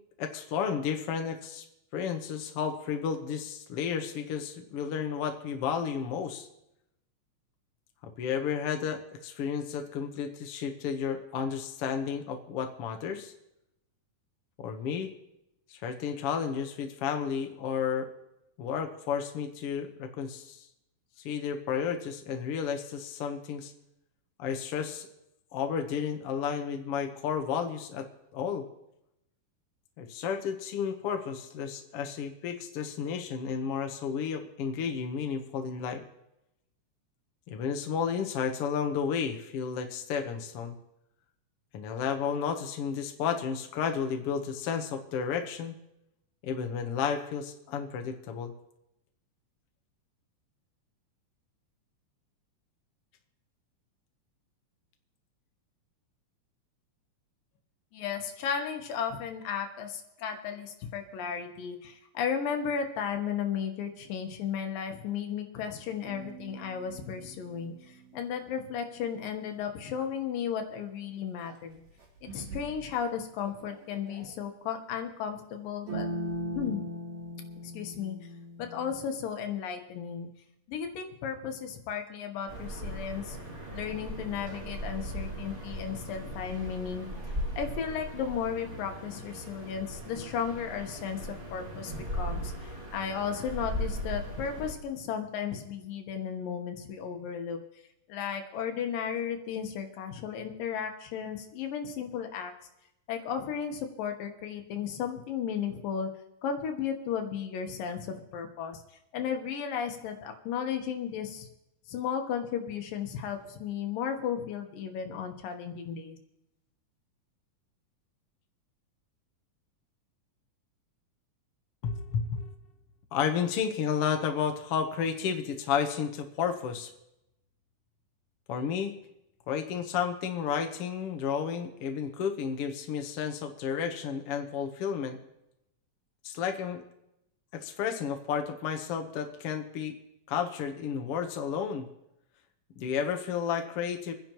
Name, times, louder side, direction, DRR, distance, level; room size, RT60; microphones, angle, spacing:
voice 1, 0.2-1.6 1.9-6.5 8.0-13.3 14.6-15.1 15.7-18.1 18.6-20.7 21.2-23.7 24.4-25.1 25.5-28.1 28.3-28.7 30.0-36.0 37.5-40.7 41.7-45.7 46.4-48.5 121.8-122.5 123.1-126.9 128.5-128.9 129.5-135.2 136.2-136.8 137.5-139.9 140.3-141.8 142.8-144.1, left 7 dB, 60° left, 5 dB, 1.6 m, -32 dB
voice 2, 57.9-71.8 72.2-76.1 76.6-76.8 77.6-78.2 78.6-80.3 80.7-83.4 83.7-87.1 87.6-97.6 98.1-102.5 103.1-106.1 106.4-108.8 109.1-111.5 111.9-116.2, left 7 dB, 85° left, 5 dB, 2.8 m, -34 dB
sound 1, 66.0-68.4 71.5-71.6 72.3-72.8 73.4-74.3 75.9-78.9, right 1 dB, 80° right, 4.2 m, -40 dB
sound 2, 82.5-94.7, equal, 20° right, 1.5 m, -38 dB
27.0 x 10.0 x 3.0 m, 0.86 s
omnidirectional pair, 3.9 m